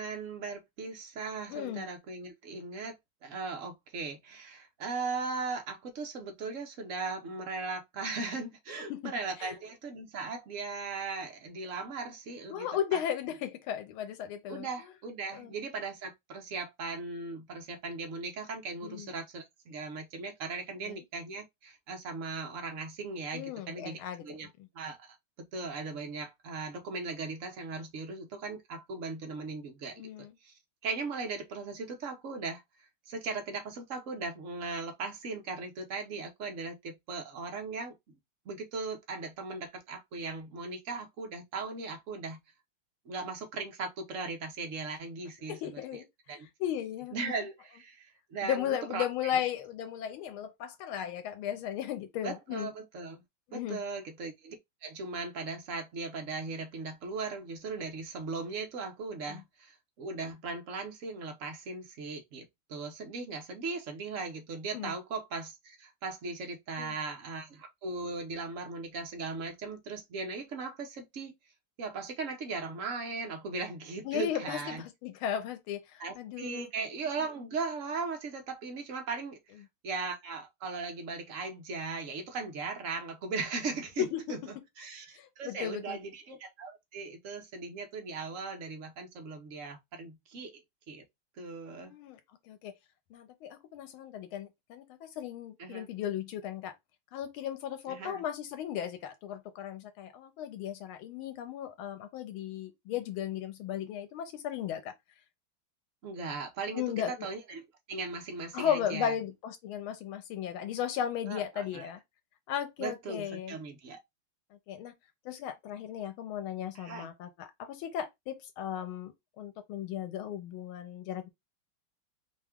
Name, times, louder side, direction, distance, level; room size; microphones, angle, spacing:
voice 1, 0.0-2.9 3.2-12.7 12.9-13.0 14.5-24.5 24.7-25.2 25.5-30.5 30.8-32.6 33.1-37.9 38.4-42.4 43.0-46.0 46.3-46.5 47.1-49.1 49.3-49.4 52.2-53.2 53.5-54.5 54.8-71.3 71.8-74.8 76.0-79.4 79.8-90.5 90.9-91.0 91.4-91.9 95.6-95.9 97.9-98.2 106.0-109.1 111.3-111.9 112.8-114.0 116.7-117.1, right 4 dB, 55° right, 0.9 m, -38 dB
voice 2, 1.5-1.9 8.9-9.1 9.4-9.5 12.5-14.7 15.3-15.5 18.8-19.1 20.8-21.0 23.3-24.5 30.0-30.3 45.5-46.1 46.6-47.4 48.4-52.7 53.5-53.8 59.3-59.4 64.7-64.9 66.8-67.0 74.0-76.7 84.0-84.2 85.1-86.0 91.8-92.2 92.5-92.7 93.1-96.7 97.1-104.9 106.7-107.3 108.5-112.0 112.5-113.6 114.7-114.9 115.2-121.3, left 10 dB, 85° left, 1.5 m, -36 dB
4.6 x 2.3 x 3.5 m
omnidirectional pair, 2.3 m